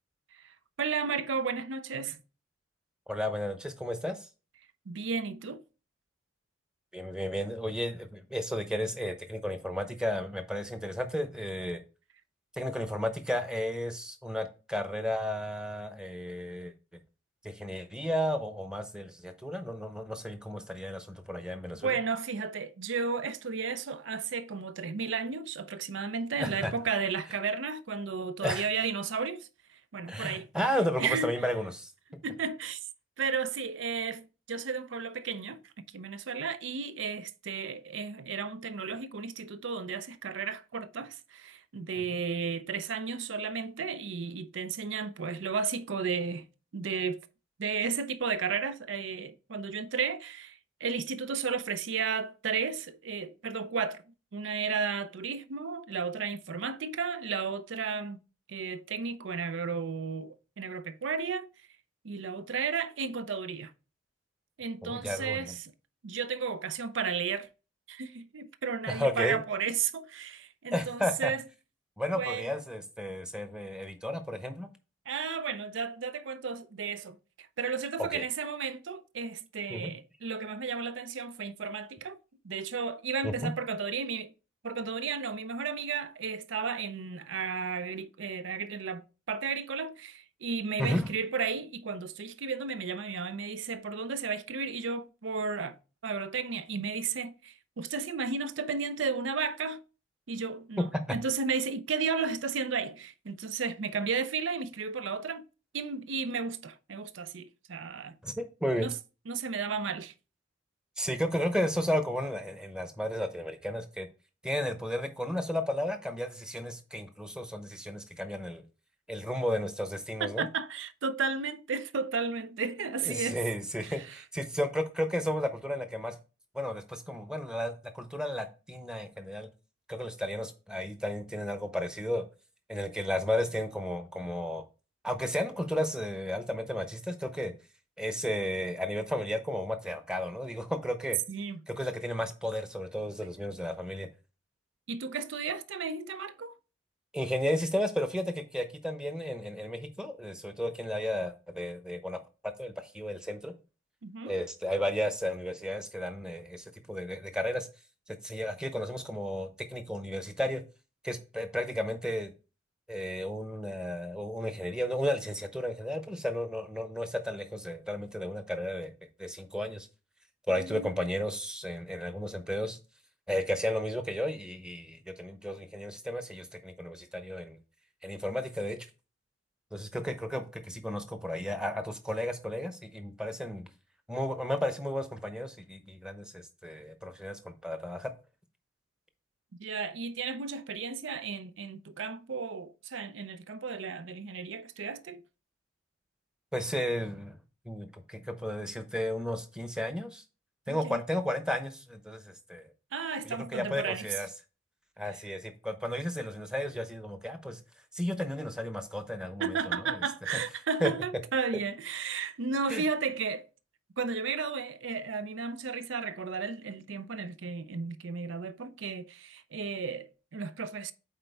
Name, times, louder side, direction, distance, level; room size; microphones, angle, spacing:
voice 1, 0.3-2.2 4.9-5.6 21.8-30.5 31.0-31.3 32.2-32.8 33.2-46.4 46.7-47.2 47.6-54.0 54.3-58.2 58.5-61.5 62.0-63.7 64.6-65.6 66.0-67.5 67.9-71.4 72.1-72.5 75.1-82.2 82.4-84.3 84.6-95.8 96.0-99.8 100.3-105.4 105.7-108.2 108.8-108.9 109.3-110.1 120.2-123.4 123.8-124.2 141.3-141.6 144.9-146.6 154.0-154.4 170.6-171.1 189.6-195.2 200.7-201.0 202.9-204.1 209.4-213.5 214.0-220.9, right 5 dB, 75° right, 0.5 m, -33 dB
voice 2, 3.1-4.3 6.9-11.8 12.5-16.7 17.4-22.0 26.4-26.7 28.4-28.7 30.1-31.9 42.1-42.2 64.8-65.5 68.9-69.4 70.7-71.3 72.0-74.7 78.1-78.2 79.7-79.9 83.2-83.5 90.8-91.1 101.1-101.2 108.2-108.9 111.0-114.1 114.4-118.6 119.1-120.5 123.0-126.2 126.5-129.5 129.9-132.3 132.7-134.6 135.0-137.5 138.0-141.2 141.7-144.1 147.1-152.2 152.6-153.5 154.2-157.7 158.1-160.6 161.0-162.3 162.9-168.9 169.2-169.9 170.5-172.8 173.3-177.6 178.0-178.9 179.7-183.6 184.1-188.1 196.5-197.4 197.6-200.2 200.7-202.7 203.2-204.3 205.0-207.6 207.9-210.0 210.8-210.9 212.7-212.8, left 1 dB, 5° right, 0.8 m, -33 dB
8.2 x 4.3 x 3.4 m
head